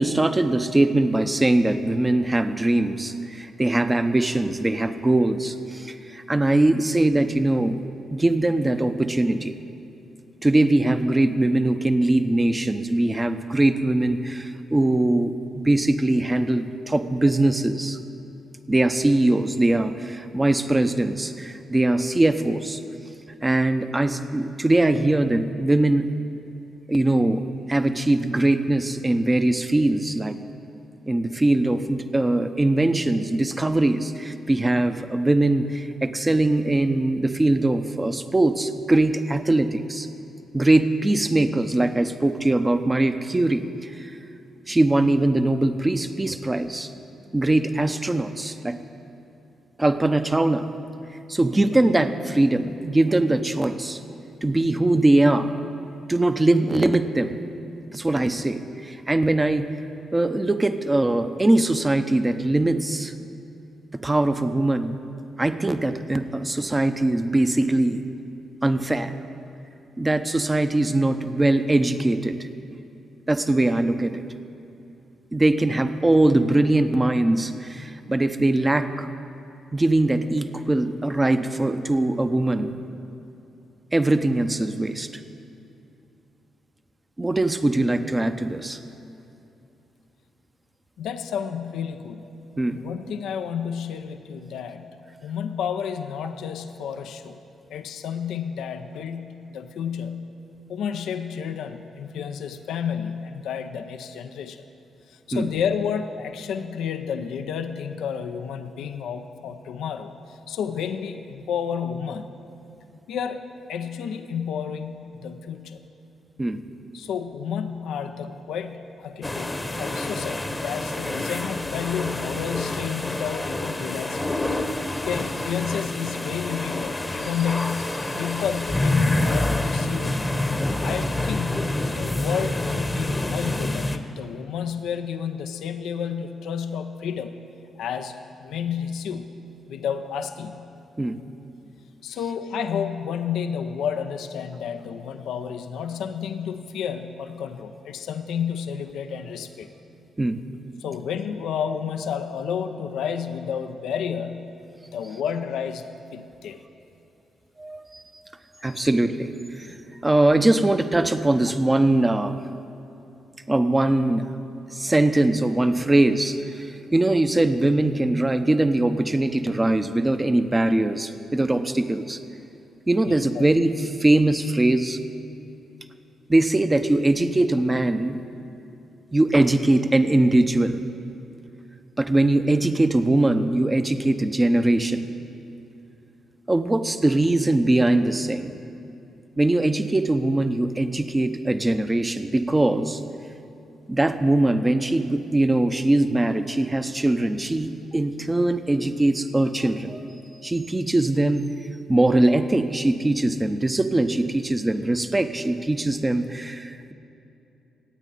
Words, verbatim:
started the statement by saying that women have dreams, they have ambitions, they have goals. And I say that, you know, give them that opportunity. Today we have great women who can lead nations. We have great women who basically handle top businesses. They are C E Os, they are vice presidents, they are C F Os. And I, today I hear that women, you know, have achieved greatness in various fields, like in the field of uh, inventions, discoveries. We have uh, women excelling in the field of uh, sports, great athletics, great peacemakers, like I spoke to you about Marie Curie. She won even the Nobel Peace, Peace Prize. Great astronauts like Kalpana Chawla. So give them that freedom, give them the choice to be who they are. Do not lim- limit them. That's what I say. And when I uh, look at uh, any society that limits the power of a woman, I think that a society is basically unfair. That society is not well educated. That's the way I look at it. They can have all the brilliant minds, but if they lack giving that equal right for, to a woman, everything else is waste. What else would you like to add to this? That sounds really good. One thing I want to share with you that woman power is not just for a show. It's something that built the future. Women shape children, influences family, and guide the next generation. So their word action create the leader, thinker, or human being of, of tomorrow. So when we empower women, we are actually empowering the future. So women are the quiet architect of society. That's the design of value models change without even realizing. Their influences is very real. Even the people who see. I think the world would be much better if the women were given the same level to trust of freedom as men receive without asking. So I hope one day the world understand that the woman power is not something to fear or control. It's something to celebrate and respect. So when uh, women are allowed to rise without barrier, the world rise with them. Absolutely. Uh, I just want to touch upon this one, uh, uh, one sentence or one phrase. You know, you said women can rise, give them the opportunity to rise without any barriers, without obstacles. You know, there's a very famous phrase. They say that you educate a man, you educate an individual. But when you educate a woman, you educate a generation. Uh, what's the reason behind this saying? When you educate a woman, you educate a generation, because that woman, when she, you know, she is married, she has children, she in turn educates her children. She teaches them moral ethics, she teaches them discipline, she teaches them respect, she teaches them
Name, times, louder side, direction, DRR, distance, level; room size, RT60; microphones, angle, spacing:
voice 1, 0.0-9.5 10.4-18.0 18.7-22.8 23.4-26.1 26.9-27.4 27.7-30.4 31.1-40.1 40.5-44.1 44.7-46.9 47.3-48.8 49.8-50.6 51.3-54.0 54.4-55.5 56.1-57.4 57.9-59.7 60.1-63.1 63.9-65.0 65.4-68.0 68.6-69.1 70.0-72.5 73.3-74.2 75.3-79.1 79.7-82.7 83.9-85.1 87.2-88.8 92.6-92.8 105.3-105.5 116.4-116.6 141.0-141.2 150.2-150.4 157.6-158.0 158.6-159.3 159.6-159.8 160.0-162.4 163.5-164.4 164.7-172.2 172.9-173.7 174.0-175.0 176.3-178.2 179.1-180.8 182.0-185.1 186.5-188.5 189.4-193.0 193.9-200.0 200.4-201.4 201.9-206.9, right 2 dB, 20° right, 9 dB, 0.9 m, -21 dB
voice 2, 91.0-92.2 92.7-95.0 95.2-97.4 97.7-100.3 100.7-104.6 105.1-112.3 113.1-113.4 113.7-115.8 116.9-130.2 130.8-137.3 137.8-139.3 139.7-140.6 142.0-149.7 150.8-154.5 154.9-155.9 156.1-156.6 158.6-158.8 173.1-173.5, left 7 dB, 70° left, 8 dB, 0.6 m, -31 dB
sound 1, 119.2-134.0, left 2 dB, 20° left, 1.0 m, -27 dB
25.0 x 9.1 x 4.1 m, 2.8 s
hypercardioid pair, 40°, 0 cm